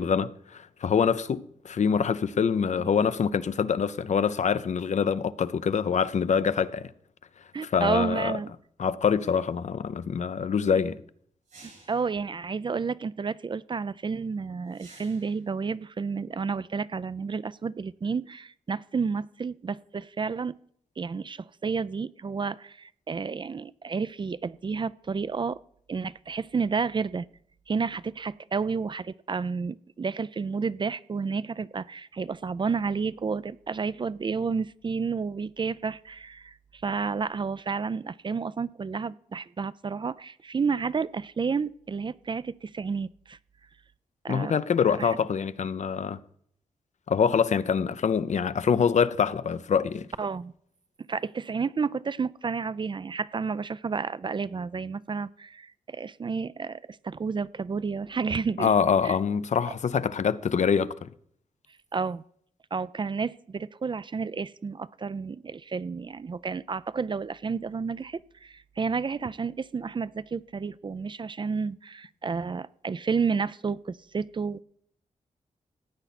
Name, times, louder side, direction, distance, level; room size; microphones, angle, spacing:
voice 1, 0.0-6.9 7.6-8.3 8.8-11.0 44.3-46.2 47.1-50.1 58.6-61.1, left 6 dB, 65° left, 0.6 m, -25 dB
voice 2, 7.5-8.5 11.6-20.5 21.0-25.6 25.9-27.3 27.7-43.4 44.2-44.5 45.0-45.2 50.2-50.5 51.0-58.7 59.0-59.2 61.9-62.2 62.7-74.6, right 5 dB, 35° right, 0.4 m, -31 dB
sound 1, 9.3-9.4 11.5-12.1 14.7-15.5, right 3 dB, 85° right, 6.6 m, -52 dB
15.5 x 9.0 x 4.2 m
cardioid pair, 65°, 13 cm